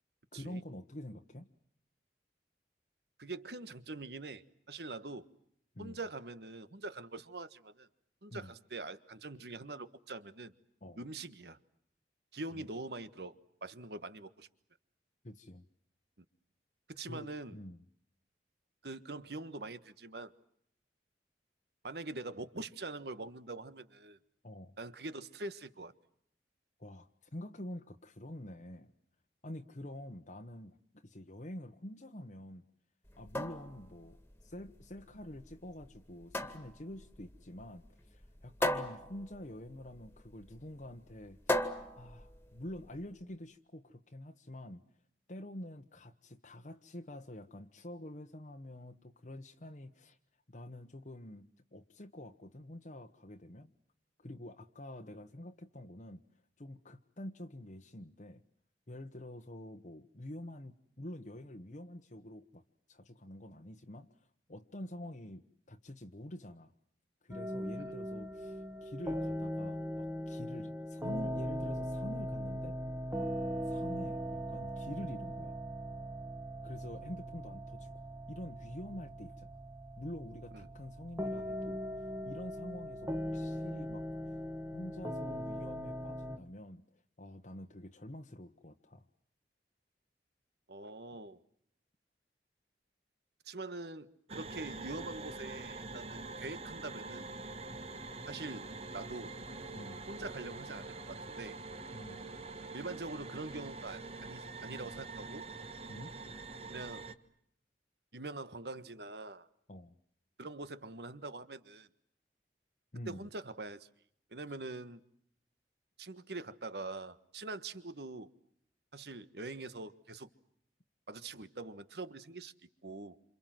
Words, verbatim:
그런 그치. 건 어떻게 생각해? 그게 큰 장점이긴 해. 사실 나도 혼자 음, 가면은, 혼자 가는 걸 선호하지만은, 혼자 음, 갔을 때 아- 단점 중에 하나를 꼽자면은 어, 음식이야. 비용이 음, 너무 많이 들어. 맛있는 걸 많이 먹고 싶으면. 그치. 음. 그, 그치만은, 음, 그, 그런 비용도 많이 들지만, 만약에 내가 먹고 싶지 않은 걸 먹는다고 하면은, 어, 난 그게 더 스트레스일 것 같아. 와, 생각해보니까 그렇네. 아니, 그럼 나는 이제 여행을 혼자 가면, 아, 물론 뭐, 셀, 셀카를 찍어가지고 사진을 찍을 수도 있지만, 약간 혼자 여행을 하면 그걸 누군가한테, 아, 물론 알려주기도 쉽고 그렇긴 하지만, 때로는 같이, 다 같이 가서 약간 추억을 회상하며 또 그런 시간이 나는 조금 없을 것 같거든, 혼자 가게 되면. 그리고 아까 내가 생각했던 거는 좀 극단적인 예시인데, 예를 들어서 뭐 위험한, 물론 여행을 위험한 지역으로 막 자주 가는 건 아니지만 어떤 상황이 닥칠지 모르잖아. 그래서 예를 들어서 길을 가다가 막 길을, 산을, 예를 들어서 산을 갔는데 산에 약간 길을 잃은 거야. 그래서 핸드폰도 안 터지고 이런 위험할 때 있잖아. 물론 우리가 다 응. 큰 성인이라 해도 이런 상황에서 혹시 막 혼자서 위험에 빠진다면 아, 나는 되게 절망스러울 것 같아. 어. 그치만은, 그렇게 위험한 곳에 일단은 계획한다면은, 사실 나도 음, 혼자 가려고 하지 않을 것 같은데, 음, 일반적으로 그런 경우가 아니, 아니, 아니라고 생각하고, 음, 그냥 유명한 관광지나 어, 그런 곳에 방문한다고 하면은, 그때 음, 혼자 가봐야지. 왜냐면은, 친구끼리 갔다가, 친한 친구도 사실 여행에서 계속 마주치고 있다 보면 트러블이 생길 수도 있고,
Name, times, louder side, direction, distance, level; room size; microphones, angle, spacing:
voice 1, 0.3-1.5 5.7-6.0 8.3-8.5 10.8-11.0 12.5-12.7 15.2-15.6 17.1-17.8 24.4-24.7 26.8-28.9 29.4-32.6 33.2-41.5 42.0-44.8 45.3-50.2 50.5-53.7 54.2-56.3 56.6-58.4 58.9-62.6 62.9-64.1 64.5-66.7 67.2-72.8 73.6-75.6 76.6-77.9 78.3-79.6 80.0-81.8 82.2-84.4 84.7-89.0 99.7-100.0 101.9-102.2 105.9-106.1 109.7-110.0 112.9-113.3, left 1 dB, 45° left, 1.2 m, -47 dB
voice 2, 3.2-5.2 5.8-7.9 8.2-10.5 11.0-11.6 12.3-13.3 13.6-14.5 16.9-17.5 18.8-20.3 21.8-24.2 24.8-25.9 67.7-67.9 80.5-80.7 90.7-91.4 93.4-97.3 98.3-98.7 98.9-99.4 100.1-101.6 102.7-105.4 106.7-107.0 108.1-109.5 110.4-111.9 113.1-113.9 114.3-115.0 116.0-118.3 118.9-120.3 121.1-122.5 122.8-123.2, right 2 dB, 65° right, 1.5 m, -44 dB
sound 1, 33.1-43.1, left 1 dB, 10° left, 2.1 m, -39 dB
sound 2, 67.3-86.4, equal, 10° right, 1.4 m, -39 dB
sound 3, 94.3-107.1, right 3 dB, 35° right, 1.4 m, -45 dB
28.0 x 28.0 x 7.7 m
head